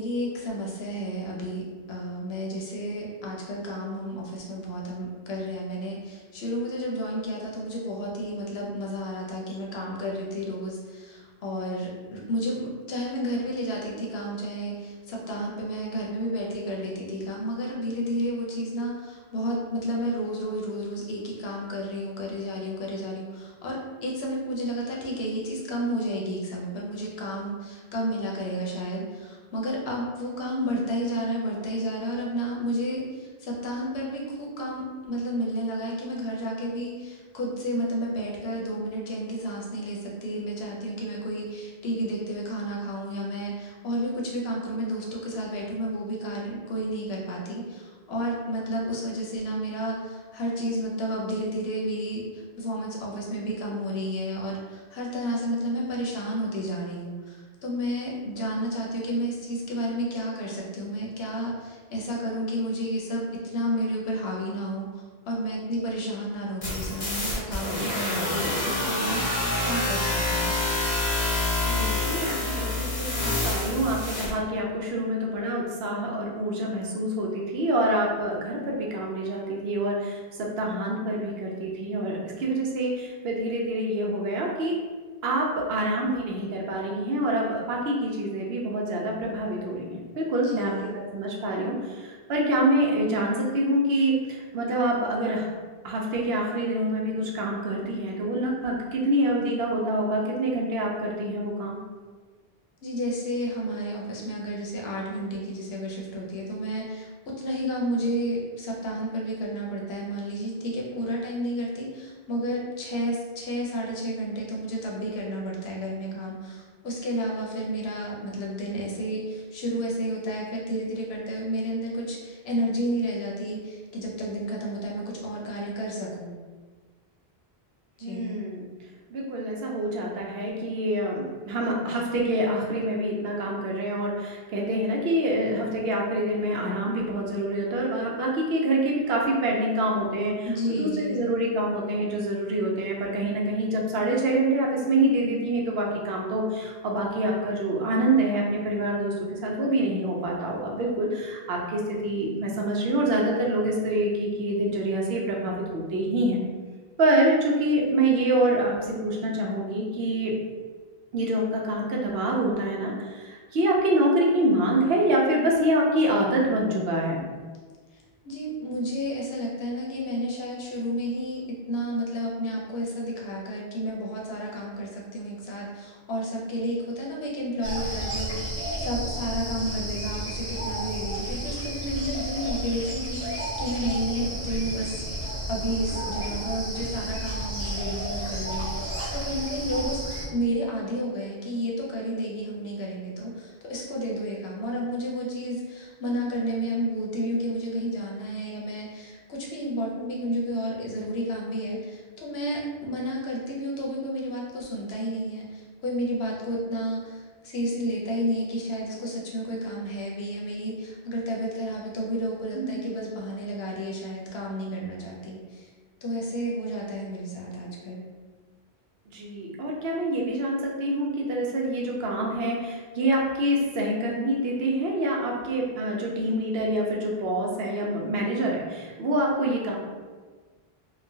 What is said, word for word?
ये एक समस्या है अभी अ, मैं जैसे आजकल काम हम ऑफिस में बहुत हम कर रहे हैं। मैंने शुरू में तो जब जॉइन किया था तो मुझे बहुत ही मतलब मज़ा आ रहा था कि मैं काम कर रही थी रोज़ और मुझे चाहे मैं घर भी ले जाती थी काम, चाहे सप्ताह पे मैं घर में भी बैठ के कर लेती थी काम। मगर अब धीरे-धीरे वो चीज़ ना बहुत मतलब मैं रोज़-रोज़, रोज़-रोज़ एक ही काम कर रही हूँ, करे जा रही हूँ, करे जा रही हूँ। और एक समय पे मुझे लगा था ठीक है ये चीज़ कम हो जाएगी एक समय पर, मुझे काम कम मिला करेगा शायद। मगर अब वो काम बढ़ता ही जा रहा है, बढ़ता ही जा रहा है और अब ना मुझे सप्ताह भर भी खूब काम मतलब मिलने लगा है कि मैं घर जाके भी खुद से मतलब मैं बैठकर दो मिनट चैन की साँस नहीं ले सकती। मैं चाहती हूँ कि मैं कोई टीवी देखते हुए खाना खाऊँ या मैं और भी कुछ भी काम करूँ, मैं दोस्तों के साथ बैठूँ, मैं वो भी कार्य कोई नहीं कर पाती। और मतलब उस वज़ह से ना मेरा हर चीज़ मतलब अब धीरे-धीरे मेरी परफ़ॉर्मेंस ऑफ़िस में भी कम हो रही है और हर तरह से मतलब मैं परेशान होती जा रही हूँ। तो मैं जानना चाहती हूँ कि मैं इस चीज़ के बारे में क्या कर सकती हूँ? मैं क्या ऐसा करूँ कि मुझे ये सब इतना मेरे ऊपर हावी ना हो और मैं इतनी परेशान ना रहूँ पूरे समय, मुझे थकावट भी ना लगे। मैं क्या कर सकती हूँ? देखिए, मैं बिल्कुल समझ पा रही हूँ। आपने कहा कि आपको शुरू में तो बड़ा उत्साह और ऊर्जा महसूस होती थी और आप घर पर भी काम ले जाती थी और सप्ताहांत पर भी करती थी, और इसकी वजह से फिर धीरे-धीरे ये हो गया कि आप आराम भी नहीं कर पा रही हैं और अब बाकी की चीज़ें भी बहुत ज़्यादा प्रभावित हो रही हैं। बिल्कुल, मैं जी। आपकी बात समझ पा रही हूँ। पर क्या मैं अ, जान सकती हूँ कि मतलब आप अगर हफ्ते के आखिरी दिनों में भी कुछ काम करती हैं, तो वो लगभग कितनी अवधि का होता होगा? कितने घंटे आप करती हैं वो काम? जी, जैसे हमारे ऑफ़िस में अगर जैसे आठ घंटे की जैसे अगर शिफ्ट होती है, तो मैं उतना ही काम मुझे सप्ताहांत पर भी करना पड़ता है। मान लीजिए ठीक है, पूरा टाइम नहीं करती, मगर छह छह साढ़े छह घंटे तो मुझे तब भी करना पड़ता है घर में काम। उसके अलावा फिर मेरा मतलब दिन ऐसे ही शुरू ऐसे ही होता है, फिर धीरे-धीरे करते हुए मेरे अंदर कुछ एनर्जी नहीं रह जाती कि जब तक दिन खत्म होता है, मैं कुछ और कार्य कर सकूँ। जी। हुँ। बिल्कुल, ऐसा हो जाता है कि अम, हम हफ़्ते के आखिरी में भी इतना काम कर रहे हैं और कहते हैं ना कि अ, हफ़्ते के आखिरी दिन में आराम भी बहुत ज़रूरी होता है, और बा बाकी के घर के भी काफ़ी पेंडिंग काम होते हैं, जी, दूसरे भी जी। ज़रूरी काम होते हैं जो ज़रूरी होते हैं। पर कहीं न कहीं जब साढ़े छह घंटे आप इसमें ही दे देती हैं, तो बाकी काम तो और बाकी आपका जो आनंद है अपने परिवार दोस्तों के साथ, वो भी नहीं हो पाता होगा। बिल्कुल, आपकी स्थिति मैं समझ रही हूँ, और ज़्यादातर लोग इस तरीके की दिनचर्या से प्रभावित होते ही हैं। पर चूँकि मैं ये और आपसे पूछना चाहूँगी कि ये जो आपका काम का दबाव होता है ना, ये आपकी नौकरी की माँग है या फिर बस ये आपकी आदत बन चुका है? जी, मुझे ऐसा लगता है ना कि मैंने शायद शुरू में ही इतना मतलब अपने आप को ऐसा दिखाकर कि मैं बहुत सारा काम कर सकती हूँ एक साथ और सबके लिए एक होता है ना, वो एक एम्प्लॉयी होता है जो सब सारा काम कर देगा, आप उसे कितना भी दे दीजिए। तो उस समय मेरे अंदर इतनी मोटिवेशन थी कि मैं नहीं-नहीं उठती हूँ, बस अभी इस जगह पर मुझे सारा काम आप मुझे दे दीजिए, मैं कर लूँगी। तो कहीं न कहीं लोग उस मेरे आदी हो गए हैं कि ये तो कर ही देगी, हम नहीं करेंगे तो, तो इसको दे दो ये काम। और अब मुझे वो चीज़ मना करने में, मैं बोलती भी हूँ कि मुझे कहीं जाना है या मैं कुछ भी इम्पोर्टेंट भी, मुझे कोई और ज़रूरी काम भी है, तो मैं मना करती भी हूँ तो भी कोई मेरी बात को सुनता ही नहीं है। कोई मेरी बात को इतना सीरियसली लेता ही नहीं है कि शायद इसको सच में कोई काम है भी, या मेरी अगर तबीयत ख़राब है तो भी लोगों को लगता है कि बस बहाने लगा रही है, शायद काम नहीं करना चाहती। तो ऐसे हो जाता है मेरे साथ आजकल। जी, और क्या मैं ये भी जान सकती हूँ कि दरअसल ये जो काम है, ये आपके सहकर्मी देते हैं या आपके अ, जो टीम लीडर या फिर जो बॉस है या म मैनेजर है, वो आपको ये काम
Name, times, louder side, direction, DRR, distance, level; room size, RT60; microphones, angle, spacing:
voice 1, 0.0-70.6 90.4-90.9 102.8-126.4 128.0-128.4 140.4-141.3 168.2-178.4 178.8-190.0 190.3-215.7 216.0-218.0, equal, 85° left, -2 dB, 0.9 m, -31 dB
sound 1, 66.6-74.3, left 2 dB, 40° left, 0.6 m, -27 dB
voice 2, 71.6-72.7 73.0-84.8 85.2-90.7 91.1-95.5 95.8-101.8 128.0-128.6 129.1-156.4 157.0-160.3 161.1-167.3 212.5-212.8 219.1-229.8, right 1 dB, 75° right, -2 dB, 0.8 m, -26 dB
sound 2, 177.6-190.3, equal, 15° right, 0.6 m, -32 dB
3.0 x 2.2 x 2.6 m, 1.4 s
omnidirectional pair, 1.0 m